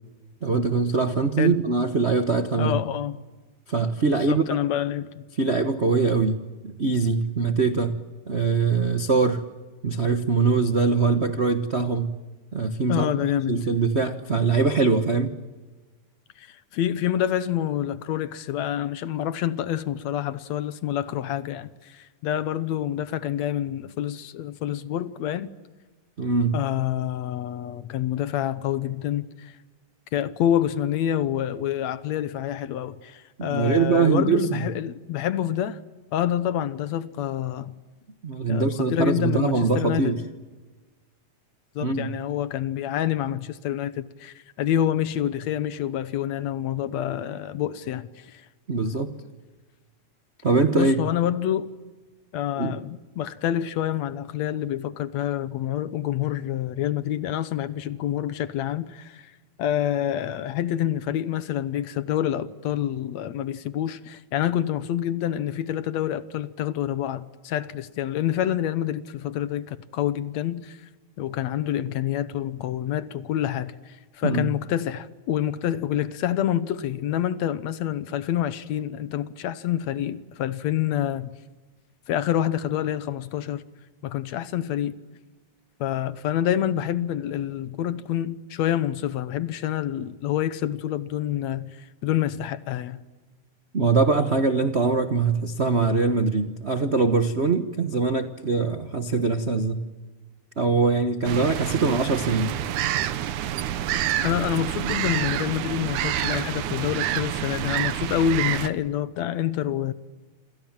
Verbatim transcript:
لو انت كنت بتلعب فانتزي حلو. فانا عارف اللعيبه بتاعتها اه عامله. اه. ففي لعيبه، بالظبط انا بقى لعبت. في لعيبه قويه قوي. ايزي، ماتيتا، آه سار، مش عارف مونوز ده اللي هو الباك رايت بتاعهم، آه في مش عارف اه ده جامد. في الدفاع، فلعيبه حلوه فاهم. في في مدافع اسمه لاكروليكس بقى، مش ما اعرفش انطق اسمه بصراحة، بس هو اللي اسمه لاكرو حاجة يعني. ده برضو مدافع كان جاي من فولس فولسبورج باين. امم. آه كان مدافع قوي جدا، كقوة جسمانية و- وعقلية دفاعية حلوة أوي. ده غير بقى آه برضو اللي هندرسون. بحب بحبه في ده، اه ده طبعا ده صفقة آه، هندرسون خطيرة الحارس جدا من بتاعهم ده مانشستر يونايتد. خطير. بالظبط، امم. يعني هو كان بيعاني مع مانشستر يونايتد، ادي هو مشي وديخيا مشي وبقى في ونانا، والموضوع بقى بؤس يعني. بالظبط. طب انت بص هو انا ايه؟ برضو آه بختلف شويه مع العقليه اللي بيفكر بها جمهور جمهور ريال مدريد. انا اصلا ما بحبش الجمهور بشكل عام. آه حته ان فريق مثلا بيكسب دوري الابطال ما بيسيبوش. يعني انا كنت مبسوط جدا ان في ثلاثه دوري ابطال اتاخدوا ورا بعض ساعه كريستيانو، لان فعلا ريال مدريد في الفتره دي كانت قوي جدا، وكان عنده الامكانيات والمقومات وكل حاجه، فكان مم. مكتسح، والمكتسح والاكتساح ده منطقي. انما انت مثلا في ألفين وعشرين انت ما كنتش احسن فريق، في ألفين في اخر واحده خدوها اللي هي ال خمستاشر ما كنتش احسن فريق. ف... فانا دايما بحب ال- الكره تكون شويه منصفه، ما بحبش انا اللي هو يكسب بطوله بدون بدون ما يستحقها يعني. ما هو ده بقى الحاجة اللي انت عمرك ما هتحسها مع ريال مدريد. عارف انت لو برشلوني كان زمانك آه، حسيت الإحساس ده، أو يعني كان زمانك حسيته من عشر سنين. انا انا مبسوط جدا ان ريال مدريد ما وصلش لاي حاجه في دوري الابطال السنه دي. انا مبسوط قوي بالنهائي اللي هو بتاع انتر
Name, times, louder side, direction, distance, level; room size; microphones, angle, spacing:
voice 1, 0.4-2.8 3.7-4.6 5.4-8.0 8.3-9.4 9.8-12.1 12.5-13.1 13.5-15.3 26.2-26.6 33.4-34.6 38.2-40.2 41.8-42.1 48.7-49.1 50.4-51.0 52.6-52.7 74.2-74.5 93.7-99.8 100.6-102.6, right 4 dB, 65° right, 0.6 m, -22 dB
voice 2, 2.6-3.2 4.1-5.2 12.9-13.7 16.4-25.5 26.5-29.6 30.1-35.8 36.1-37.7 38.5-40.2 41.8-48.4 50.8-51.7 52.3-59.3 59.6-70.9 71.2-81.4 82.1-83.6 84.0-85.0 85.8-93.0 104.2-109.9, left 11 dB, 70° left, 2.2 m, -27 dB
sound 1, 101.2-108.7, right 11 dB, 90° right, 2.5 m, -28 dB
28.0 x 27.0 x 7.4 m
omnidirectional pair, 3.3 m